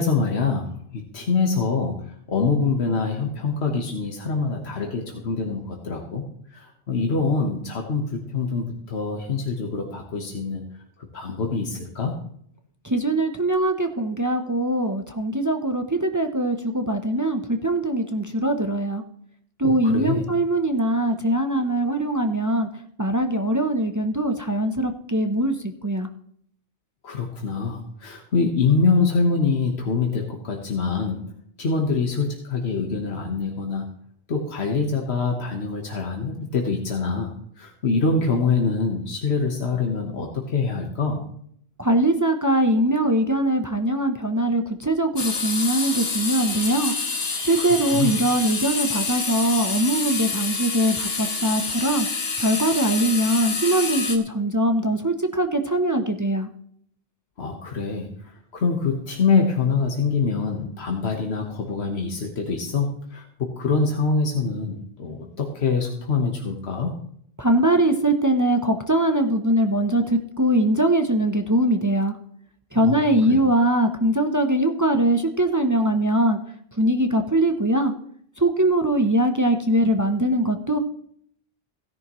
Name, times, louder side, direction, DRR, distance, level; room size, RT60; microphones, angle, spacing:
voice 1, 0.0-6.2 6.5-10.6 11.1-12.1 19.6-20.2 27.0-31.2 31.6-33.8 34.3-41.3 47.6-47.7 47.9-48.1 57.4-58.1 58.5-66.9 72.8-73.4, left 4 dB, 90° left, 1 dB, 1.6 m, -25 dB
voice 2, 12.8-19.0 19.6-22.7 23.0-25.5 25.8-26.1 41.8-46.9 47.5-52.1 52.4-56.5 67.4-72.1 72.7-76.4 76.8-77.9 78.4-80.8, right 1 dB, 20° right, 6 dB, 0.7 m, -22 dB
sound 1, 45.2-54.2, left 4 dB, 70° left, 1.5 m, -27 dB
16.5 x 10.5 x 3.1 m, 0.66 s
omnidirectional pair, 1.1 m